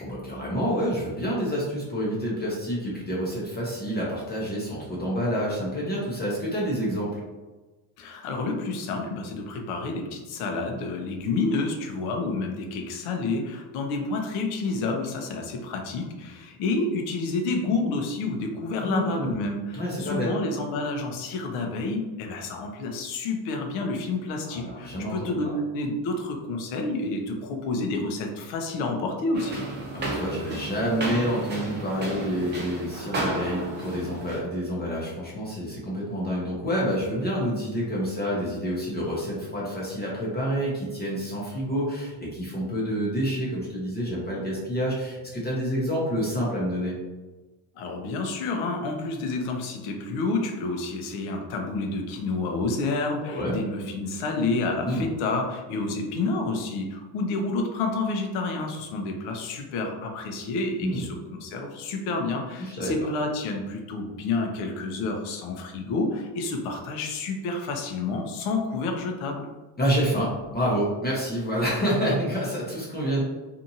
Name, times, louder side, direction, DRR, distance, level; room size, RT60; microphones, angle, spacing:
voice 1, 0.0-7.2 18.8-19.3 19.7-20.3 24.4-25.3 29.9-46.9 53.2-53.5 54.8-55.1 60.8-61.1 62.7-62.9 69.8-73.2, equal, 20° left, -5 dB, 0.6 m, -28 dB
voice 2, 8.0-29.6 47.8-69.5, left 3 dB, 75° left, 3 dB, 0.7 m, -29 dB
sound 1, 29.3-34.4, right 2 dB, 20° right, 0.7 m, -33 dB
2.8 x 2.5 x 2.7 m, 1.2 s
cardioid pair, 120°, 49 cm